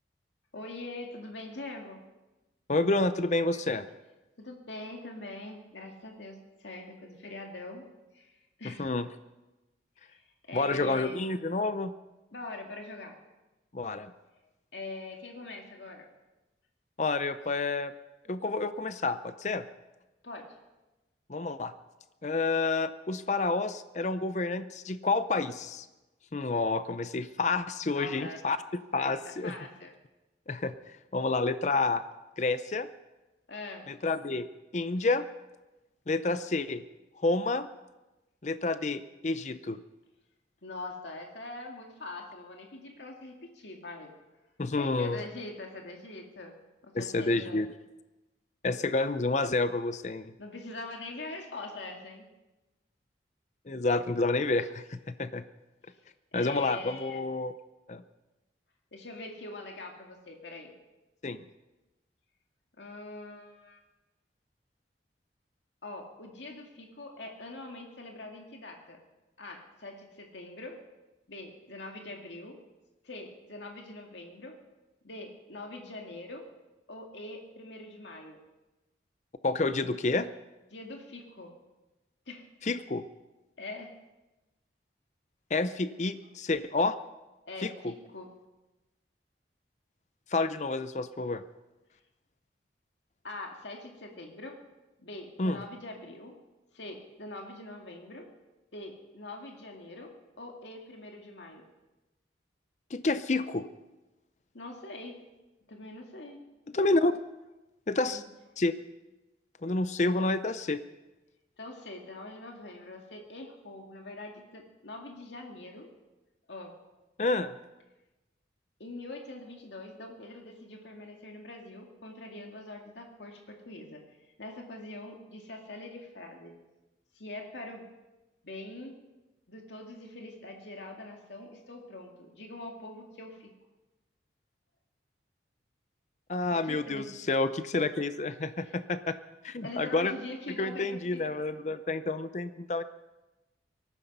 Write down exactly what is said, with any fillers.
Oiê, tudo bem, Diego? Oi, Bruna, tudo bem e você? Tudo bem também, graças a Deus, tudo certo depois do feriadão. Uhum. Bora jogar um É... joguinho de novo? Bora, bora jogar. Bora. É, Quem começa agora? Olha, eu, é, eu, co- eu vou começar, pode ser? Pode. Vamos lá. Ah, os faraós eram governantes de qual país? Hum, Ó, comecei fácil hoje, hein? Nossa, Fácil, essa é fácil. fácil. Vamos lá, letra A, Grécia. Ah, Letra B, Índia. Letra C, Roma. Letra D, Egito. nossa, essa é muito fácil, não vou nem pedir pra você repetir, vai. Essa é do Uhum. Egito, essa é do Egito, com Esse é do certeza. Egito. Essa agora me deu um a zero pra você, hein? Não precisava nem ver a resposta essa, hein? Exato, não precisava nem ver. Mas vamos lá, É, vamos. Deixa eu ver aqui uma legal pra você, peraí. Sim. Hum, Ó, o Dia do Fico é anualmente celebrado em que data? A, sete de setembro. B, dezenove de abril. C, dezenove de novembro. D, nove de janeiro. Ou E, primeiro de maio. Qual que é o dia do quê? Dia do Fico. Fico? É, F I C O? é, Fico? Fico. Fala de novo as respostas, por favor. A, sete de setembro. B, dezenove Hum. de abril. C, dezenove de novembro. D, nove de janeiro. Ou E, primeiro de maio. O que que é fico? Não sei. Também não sei. Eu também não. Letra C. Quando eu não sei, eu vou na letra C. Então, C, dezenove de novembro, você errou. Na verdade, nove de janeiro. Ó, Ah, em mil oitocentos e vinte e dois, Dom Pedro decidiu permanecer no Brasil, contrariando as ordens da corte portuguesa. Nessa ocasião, disse a célere frase: se é para o bem de todos e felicidade geral da nação, estou pronto. Digam ao povo que eu fico. ah, meu Deus do céu, o que que será que é isso? É Agora literalmente dia que que eu nobres entendi, né? ficam. Até então não tem, não tava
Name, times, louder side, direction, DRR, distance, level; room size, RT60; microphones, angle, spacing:
voice 1, 0.5-2.0 4.4-7.9 8.1-8.3 8.6-8.9 10.0-11.2 12.3-13.2 14.7-16.1 20.2-20.5 27.9-28.4 29.0-29.9 33.5-33.9 40.6-44.1 44.8-46.6 46.8-47.6 50.4-52.3 56.3-57.2 58.9-60.7 62.8-63.8 65.8-69.0 69.4-70.8 71.3-72.6 73.0-74.6 75.0-76.4 76.9-78.4 80.7-81.5 82.3-82.5 83.6-83.9 87.4-88.3 93.2-94.6 95.0-96.3 96.7-98.3 98.7-101.7 104.5-105.2 105.7-106.4 108.1-108.2 111.6-115.9 116.5-116.7 118.8-124.0 124.4-126.5 127.1-127.9 128.4-129.0 129.5-133.5 136.5-137.1 138.6-138.7 139.6-141.2, left 2 dB, 80° left, 2 dB, 2.1 m, -43 dB
voice 2, 2.7-3.9 8.6-9.1 10.5-11.9 13.7-14.1 17.0-17.9 18.3-19.6 21.3-21.7 22.2-25.9 26.3-28.6 28.9-29.5 30.5-30.7 31.1-32.0 32.4-32.9 33.9-34.5 34.7-35.2 36.1-36.8 37.2-37.7 38.4-39.8 44.6-45.2 46.9-47.7 48.6-50.3 53.7-55.4 56.3-57.5 57.9-58.0 61.2-61.4 79.4-80.3 82.6-83.0 85.5-87.0 87.6-87.9 90.3-91.4 95.4-95.6 102.9-103.7 106.7-107.2 107.9-108.2 108.6-108.7 109.6-110.8 117.2-117.5 136.3-139.2 139.4-140.1 140.6-142.8, left 3 dB, 40° left, 12 dB, 0.6 m, -29 dB
18.5 x 14.0 x 5.4 m, 1.1 s
head